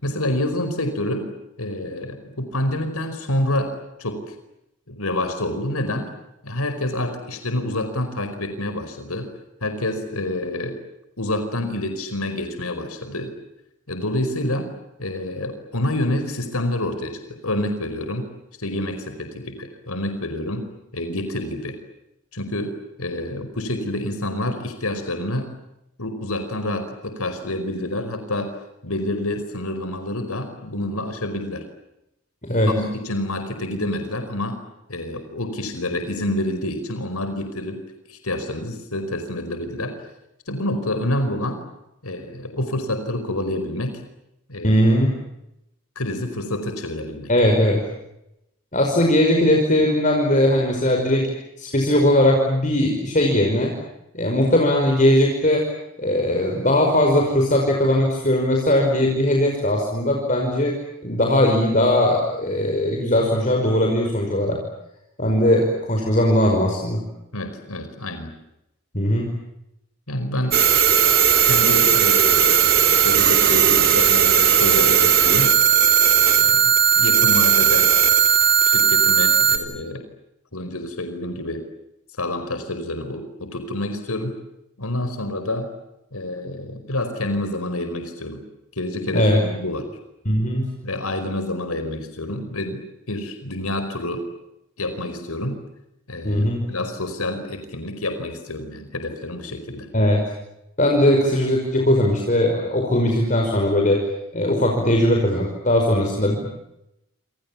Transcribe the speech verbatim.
Mesela yazılım sektörü e, bu pandemiden sonra çok revaçta oldu. Neden? Herkes artık işlerini uzaktan takip etmeye başladı. Herkes e, uzaktan iletişime geçmeye başladı. E, dolayısıyla e, ona yönelik sistemler ortaya çıktı. Örnek veriyorum, işte yemek sepeti gibi. Örnek veriyorum, e, Getir gibi. Çünkü e, bu şekilde insanlar ihtiyaçlarını uzaktan rahatlıkla karşılayabilirler. Hatta belirli sınırlamaları da bununla aşabilirler. Evet. Halk için markete gidemediler ama e, o kişilere izin verildiği için onlar getirip ihtiyaçlarınızı size teslim edilebilirler. İşte bu noktada önemli olan e, o fırsatları kovalayabilmek, e, hmm. krizi fırsata çevirebilmek. Evet, evet. Aslında gelecek hedeflerinden de hani mesela direkt spesifik olarak bir şey yerine e, muhtemelen gelecekte e, daha fazla fırsat yakalamak istiyorum vesaire diye bir hedef de aslında bence daha iyi, daha e, güzel sonuçlar doğurabilir sonuç olarak. Ben de konuşmamızdan bunu anladım aslında. Evet, evet, aynen. Hı hı. Yani ben yakın vadede şirketimi az önce de söylediğim gibi sağlam taşlar üzerine oturtturmak istiyorum. Ondan sonra da e, biraz kendime zaman ayırmak istiyorum. Gelecek hedefim evet. bu var. Hı hı. Ve aileme zaman ayırmak istiyorum. Ve bir dünya turu yapmak istiyorum. E, hı hı. Biraz sosyal etkinlik yapmak istiyorum. Yani hedeflerim bu şekilde. Evet. Ben de kısaca yapacağım işte okul bittikten sonra böyle e, ufak bir tecrübe kazanıp daha sonrasında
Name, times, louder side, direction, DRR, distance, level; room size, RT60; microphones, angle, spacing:
voice 1, 0.0-1.3 1.6-3.7 4.0-4.3 4.9-6.1 6.4-9.3 9.6-10.8 11.2-13.3 13.9-14.7 15.0-18.3 18.6-21.8 22.3-25.6 26.0-28.6 28.8-31.6 32.7-34.6 34.9-37.8 38.1-40.0 40.5-41.6 42.0-44.0 44.5-44.7 45.9-47.5 67.3-68.3 70.1-70.6 71.4-72.5 72.9-75.5 76.4-77.9 78.6-80.0 80.5-81.6 82.2-84.4 84.8-85.7 86.1-88.4 88.8-89.9 90.8-94.2 94.8-95.6 96.1-99.9, left 1 dB, 90° left, 8 dB, 4.9 m, -28 dB
voice 2, 32.4-32.7 44.6-45.1 47.3-47.8 48.7-51.3 51.6-53.7 54.1-55.6 56.0-60.7 61.0-64.6 65.2-67.0 68.9-69.3 89.1-89.4 90.3-90.6 96.2-96.7 99.9-100.3 100.8-104.0 104.3-106.5, left 1 dB, 35° left, 1 dB, 5.4 m, -19 dB
sound 1, 70.5-79.6, right 8 dB, 45° right, 3.2 m, -16 dB
28.5 x 28.0 x 7.3 m, 0.87 s
head